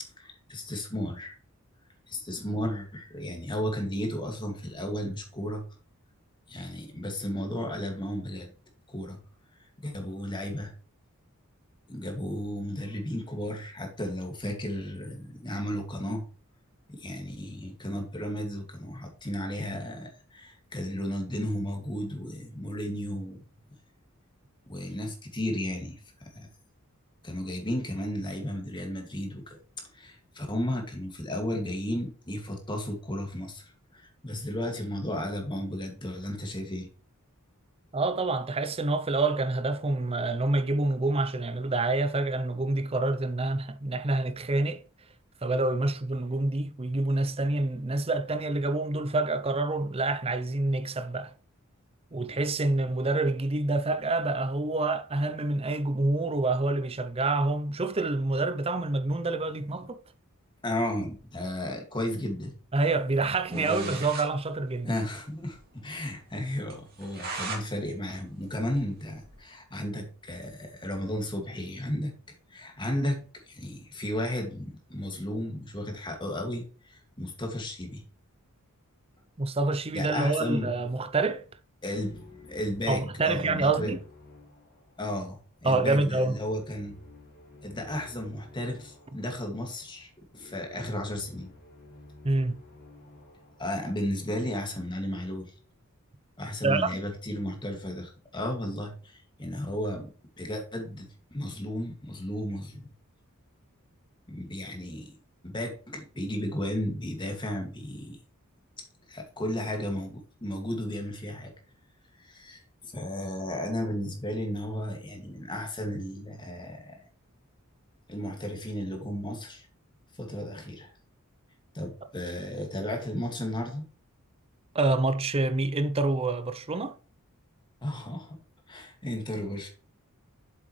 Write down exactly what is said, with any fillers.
استثمار، استثمار يعني هو كان نيته أصلا في الأول مش كورة يعني، بس الموضوع قلب معاهم بجد كورة. جابوا لعيبة، جابوا مدربين كبار، حتى لو فاكر عملوا قناة يعني قناة بيراميدز وكانوا حاطين عليها كان رونالدينهو موجود ومورينيو وناس كتير يعني، فكانوا جايبين كمان لعيبة من ريال مدريد وكده، فهم كانوا في الأول جايين يفطسوا الكورة في مصر، بس دلوقتي الموضوع قلب معاهم بجد. ولا أنت شايف إيه؟ اه طبعا تحس ان هو في الاول كان هدفهم آه، ان هم يجيبوا نجوم عشان يعملوا دعايه، فجاه النجوم دي قررت انها ان احنا هنتخانق، فبداوا يمشوا بالنجوم دي ويجيبوا ناس تانية. الناس بقى التانية اللي جابوهم دول فجاه قرروا لا احنا عايزين نكسب بقى، وتحس ان المدرب الجديد ده فجاه بقى هو اهم من اي جمهور، وبقى هو اللي بيشجعهم. شفت المدرب بتاعهم المجنون ده اللي بيقعد يتنطط؟ اه ده كويس جدا. ايوه بيضحكني قوي، بس هو فعلا شاطر جدا. ايوه هو كمان فارق معاهم. وكمان انت عندك آه، رمضان صبحي، عندك عندك يعني في واحد مظلوم مش واخد حقه قوي، مصطفى الشيبي. مصطفى الشيبي ده ده اللي هو احسن المغترب، ال- او الباك محترف اه يعني قصدي. المغرب، اه اه الباك جامد ده قوي. اللي هو كان ده احسن محترف دخل مصر في اخر عشر سنين. امم آه بالنسبه لي احسن من علي معلول، احسن من لعيبه كتير محترفه دخل. اه والله يعني هو بجد مظلوم مظلوم مظلوم يعني. باك بيجيب اجوان، بيدافع، بي... كل حاجه موجود موجود وبيعمل فيها حاجه. فانا بالنسبه لي ان هو يعني من احسن ال- آه، المحترفين اللي جم مصر الفتره الاخيره. طب آه، تابعت الماتش النهارده؟ آه ماتش مي انتر وبرشلونة. اه انتر وبرشلونه.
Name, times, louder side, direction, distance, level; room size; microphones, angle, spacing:
voice 1, 0.2-1.4 2.1-5.7 6.5-8.5 8.9-9.2 9.8-10.7 11.9-16.2 16.9-23.4 24.7-26.5 27.2-36.9 60.6-62.6 63.5-64.1 64.8-72.1 72.5-78.0 79.9-80.7 81.8-84.0 85.0-87.0 87.6-91.5 93.6-95.5 96.4-102.9 104.3-105.2 105.4-108.2 109.1-111.5 112.2-117.0 118.1-119.7 120.2-120.9 121.7-123.9 127.8-128.4 128.7-129.7, left 1 dB, 20° left, 2.2 m, -34 dB
voice 2, 37.9-44.8 45.4-51.3 52.1-60.0 62.7-64.9 79.4-81.5 82.9-84.0 85.6-86.4 92.2-92.6 96.6-96.9 124.7-126.9, right 2 dB, 25° right, 0.6 m, -27 dB
sound 1, 63.5-64.3 64.6-64.7 65.0-65.1 65.5-65.6 66.0-66.1 66.7-67.6 68.0-69.4, right 4 dB, 45° right, 2.6 m, -39 dB
sound 2, 81.8-94.9, left 3 dB, 50° left, 3.7 m, -53 dB
7.8 x 7.4 x 3.2 m
head